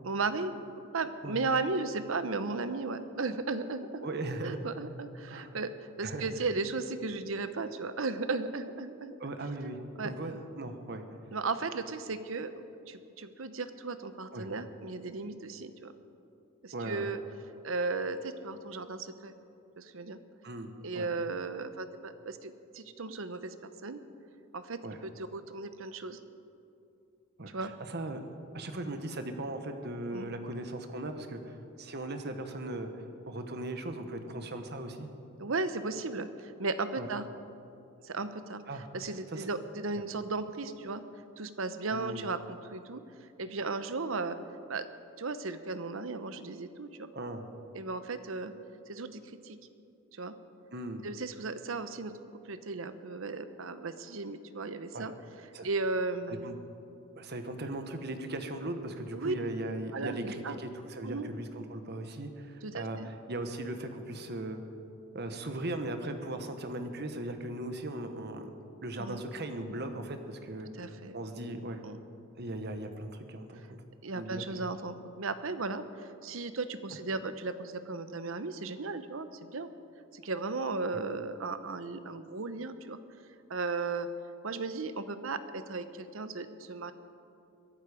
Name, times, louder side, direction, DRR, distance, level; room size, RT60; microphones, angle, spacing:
voice 1, 0.0-0.5 0.9-4.1 4.4-5.7 6.0-9.1 10.0-10.1 11.3-12.5 12.9-15.9 16.6-17.2 17.6-19.3 19.8-20.2 20.8-24.0 24.5-26.2 27.5-27.7 30.1-30.3 35.4-37.3 38.0-38.6 38.9-41.0 41.4-43.0 43.4-44.4 44.7-44.8 45.2-47.1 47.7-48.5 48.9-49.6 50.2-50.3 51.0-52.1 52.5-55.1 55.6-56.5 59.1-59.3 59.9-60.6 61.0-61.3 62.6-63.1 69.0-69.2 70.8-71.1 71.8-72.0 74.0-79.7 80.1-83.0 83.5-84.1 84.4-86.9, right 3 dB, 70° right, 11 dB, 0.9 m, -35 dB
voice 2, 4.0-4.6 5.3-5.5 6.0-6.2 9.2-11.0 14.3-14.5 16.7-17.1 20.4-20.7 20.9-21.0 24.8-25.0 27.4-28.2 28.5-32.9 33.3-35.1 37.0-37.1 38.7-38.9 39.3-39.5 41.9-42.2 47.1-47.4 50.7-51.0 54.9-55.1 55.5-55.7 56.3-56.5 57.1-64.6 65.1-68.5 68.8-70.9 71.1-71.8 72.4-73.8 74.1-74.7 80.9-81.0, right 1 dB, 50° right, 7 dB, 1.2 m, -38 dB
22.0 x 11.5 x 5.1 m, 2.7 s
head